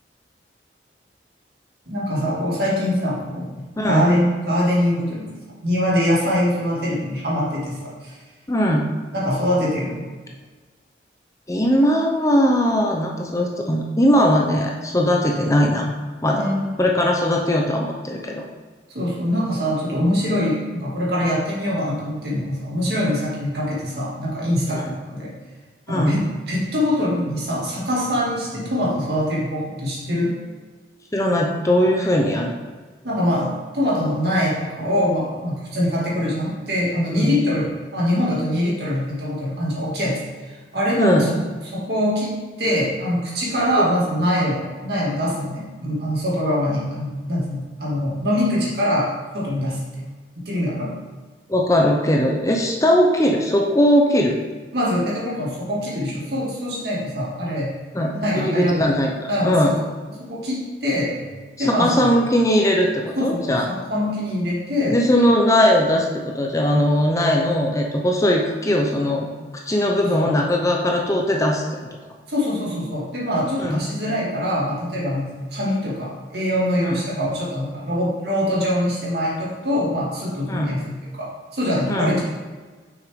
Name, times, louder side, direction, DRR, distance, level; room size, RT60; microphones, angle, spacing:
voice 1, 1.9-5.3 5.6-8.2 9.1-10.0 16.3-16.7 18.9-25.3 25.9-30.4 33.0-40.2 40.7-41.3 41.7-50.1 50.4-51.0 54.7-57.7 58.2-58.9 59.3-59.8 60.2-61.1 61.6-62.1 63.2-63.6 63.9-65.0 70.0-70.4 72.3-80.8 81.1-82.2, equal, 65° right, -5 dB, 2.1 m, -23 dB
voice 2, 3.8-4.1 8.5-8.9 11.5-15.9 16.2-16.5 16.8-18.4 24.7-24.8 25.9-26.2 31.1-32.6 37.1-37.4 41.0-41.3 43.8-43.9 51.5-54.4 57.9-59.7 61.6-63.7 64.9-69.3 69.7-71.9 73.6-73.8 76.9-77.0 80.5-80.7 81.9-82.2, equal, 15° left, 0 dB, 0.6 m, -19 dB
6.4 x 6.0 x 3.6 m, 1.4 s
head